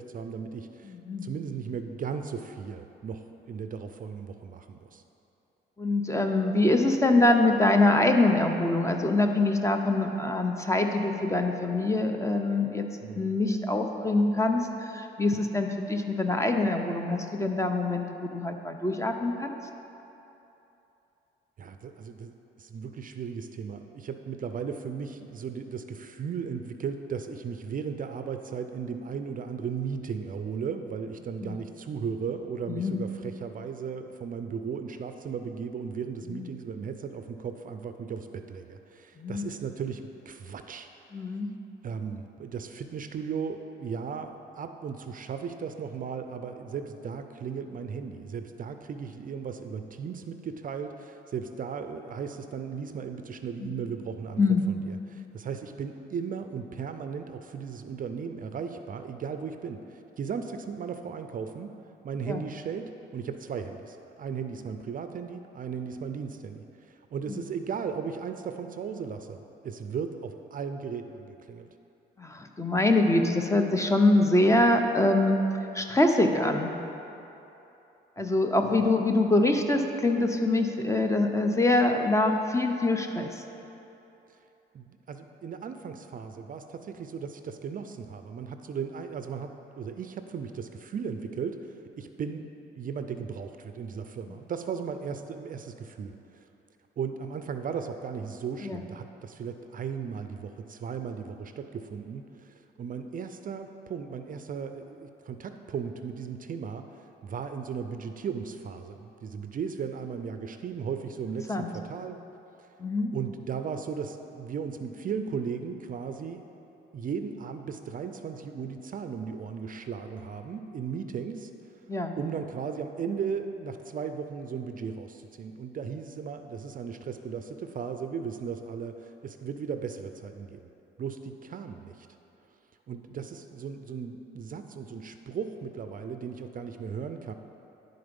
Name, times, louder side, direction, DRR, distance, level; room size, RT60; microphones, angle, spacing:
voice 1, 0.0-1.0 1.2-5.0 13.0-13.4 21.6-40.9 41.8-61.7 62.0-71.7 78.2-78.3 78.6-79.0 84.7-96.5 97.0-112.2 113.1-116.4 116.9-121.8 122.2-130.7 131.0-132.1 132.9-137.3, right 6 dB, 45° right, 7 dB, 0.4 m, -36 dB
voice 2, 0.8-1.3 5.8-12.8 13.1-19.5 31.4-31.6 32.7-33.0 36.3-36.5 39.2-39.4 41.1-41.5 53.6-53.7 54.4-54.6 62.3-62.4 67.3-67.4 72.2-75.4 75.7-76.7 78.2-83.4 98.6-98.8 111.5-111.7 112.8-113.1 121.9-122.1, left 2 dB, 15° left, 4 dB, 0.6 m, -24 dB
10.5 x 3.9 x 5.2 m, 3.0 s
cardioid pair, 90°, 20 cm